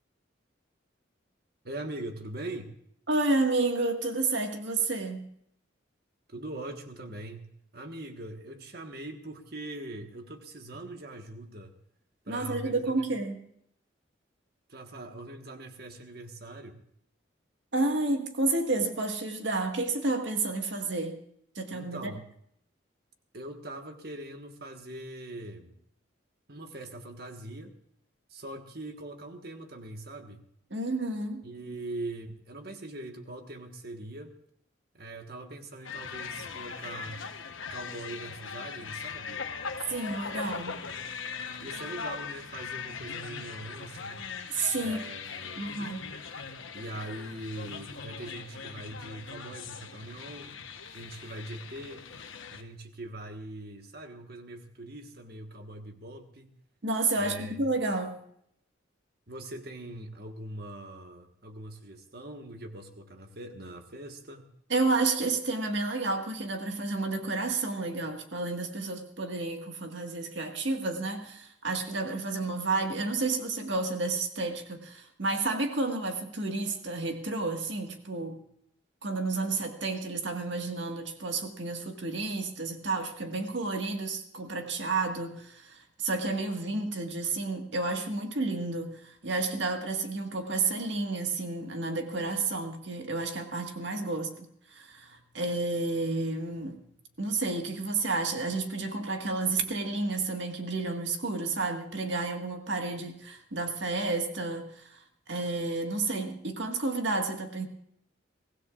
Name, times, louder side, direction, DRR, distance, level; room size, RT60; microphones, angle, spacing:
voice 1, 1.6-2.7 6.3-11.7 12.2-13.1 14.7-16.8 21.7-22.2 23.3-25.8 26.5-27.7 28.3-30.4 31.4-34.3 34.9-37.2 37.7-39.5 41.6-44.3 44.8-45.8 46.7-50.5 50.9-52.0 52.5-56.5 57.1-57.7 59.3-64.4, right 1 dB, 50° right, 5 dB, 1.4 m, -42 dB
voice 2, 3.1-5.3 12.3-13.4 17.7-21.2 21.6-22.1 30.7-31.4 39.9-40.8 44.5-45.0 45.6-46.0 56.8-58.2 64.7-78.4 79.0-96.8 97.2-105.0 105.3-107.7, right 3 dB, 70° right, 4 dB, 1.8 m, -31 dB
sound 1, 35.8-52.6, left 6 dB, 85° left, 1.1 m, -40 dB
23.5 x 16.5 x 2.5 m, 0.69 s
head